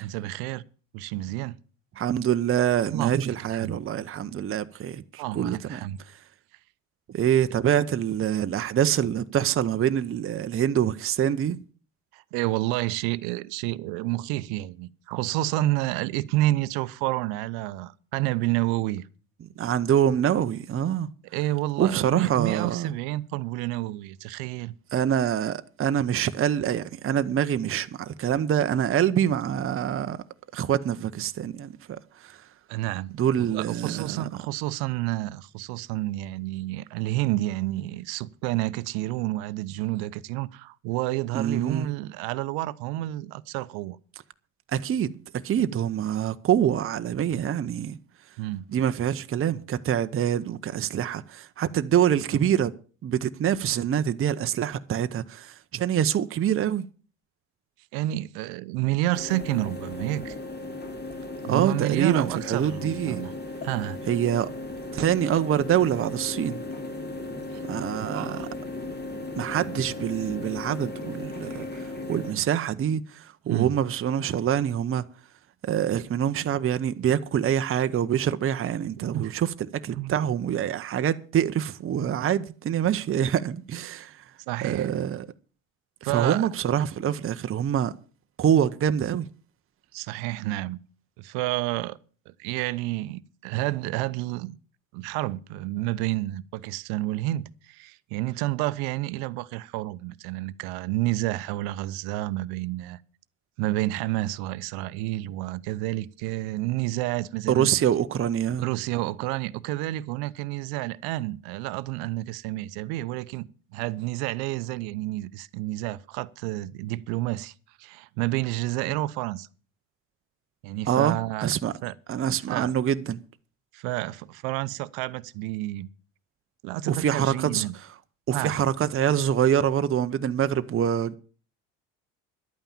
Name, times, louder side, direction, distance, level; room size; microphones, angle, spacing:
voice 1, 0.0-0.6 0.9-1.6 2.9-3.2 3.5-3.8 5.2-6.0 12.1-19.1 21.3-24.7 32.7-44.0 48.4-48.7 57.9-60.4 61.5-63.3 63.6-64.0 67.5-67.6 68.0-68.5 73.5-73.7 79.1-79.3 79.9-80.1 84.5-84.9 86.0-86.5 89.9-90.8 91.2-92.0 92.3-94.6 94.9-103.0 103.6-107.7 108.6-117.5 117.8-119.5 120.6-121.5 121.8-121.9 122.5-122.7 123.7-125.9 126.6-127.7 128.3-128.6, right 17 dB, 70° right, 0.8 m, -29 dB
voice 2, 2.0-6.2 7.1-11.6 19.6-21.1 21.8-22.9 24.9-30.2 30.5-32.4 33.2-34.3 41.3-41.9 44.7-48.0 48.7-52.7 53.0-56.9 61.5-63.3 64.1-64.5 64.9-66.6 67.6-68.4 69.4-75.1 75.6-84.2 84.6-85.3 86.0-87.9 88.4-89.3 107.5-108.6 118.9-119.0 120.9-121.7 122.1-123.2 126.9-127.9 128.3-131.2, right 9 dB, 35° right, 0.8 m, -25 dB
modem fan noise, 59.1-72.3, left 2 dB, 25° left, 2.8 m, -36 dB
11.5 x 8.9 x 7.2 m
hypercardioid pair, 65°, 40 cm